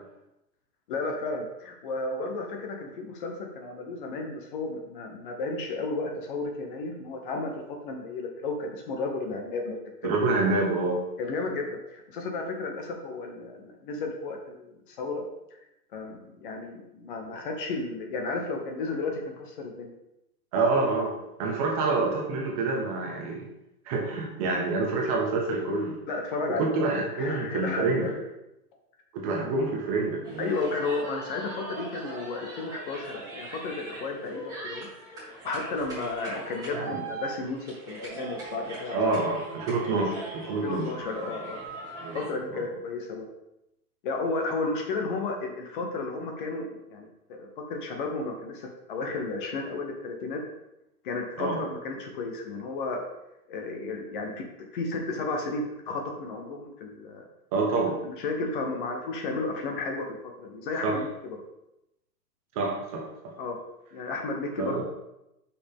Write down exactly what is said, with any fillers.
لا لا فعلا. وبرضه على فكره كان في مسلسل كان عملوه زمان، بس هو ما ما ما بانش قوي وقت ثوره يناير، ان هو اتعمل في الفتره النيله، اللي هو كان اسمه الرجل العناب لو تفتكر. الرجل عناب، اه. كان جامد جدا. المسلسل ده على فكره للاسف هو ال- نزل في وقت الثوره، ف يعني ما ما خدش ال... يعني عارف لو كان نزل دلوقتي كان كسر الدنيا. اه اه، انا اتفرجت على لقطات منه كده، ما يعني يعني انا اتفرجت على المسلسل كله. لا اتفرج عليه وكنت اتفرج عليه. بحبهم في الفرنجة. كنت بحبهم في الفرنجة. ايوه وكانوا ما ساعتها الفتره دي كانوا ألفين وحداشر يعني فتره الاخوان تقريبا كده اهو. وحتى لما كان جابهم باسم يوسف في البرنامج بعدها. اه، ألفين واتناشر ألفين واتناشر. ألفين واتناشر اه اه. الفتره دي كانت كويسه برضه. يعني هو هو المشكله ان هم ال- الفتره اللي هم كانوا يعني فتره شبابهم لما كان لسه في اواخر العشرينات اوائل الثلاثينات، كانت فتره اه ما كانتش كويسه يعني. هو آه، يعني في في ست سبع سنين اتخطف من عمرهم في ال- اه طبعا. في المشاكل، فما عرفوش يعملوا افلام حلوه في الفتره دي زي احمد صح مكي برضه. صح صح صح. اه يعني احمد مكي برضه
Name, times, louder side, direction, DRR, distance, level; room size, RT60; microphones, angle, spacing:
voice 1, 0.9-9.8 10.1-10.3 11.2-15.2 15.9-19.9 26.1-26.7 27.1-28.1 30.4-39.2 39.7-39.8 40.6-41.6 42.1-43.3 44.0-50.4 51.0-53.0 53.5-57.2 58.0-61.4 63.4-63.6 63.9-64.8, left 3 dB, 30° left, 3 dB, 1.1 m, -33 dB
voice 2, 10.0-11.0 20.5-23.5 23.8-26.0 26.5-28.2 29.1-30.5 36.7-37.0 38.9-40.9 42.0-42.2 42.5-42.6 51.4-51.6 57.5-58.0 60.8-61.0 62.5-63.1 64.6-64.8, right 3 dB, 25° right, 0 dB, 0.9 m, -27 dB
sound 1, 30.2-42.3, right 2 dB, 5° right, 3.1 m, -40 dB
8.6 x 5.8 x 3.7 m, 0.88 s
hypercardioid pair, 160°, 48 cm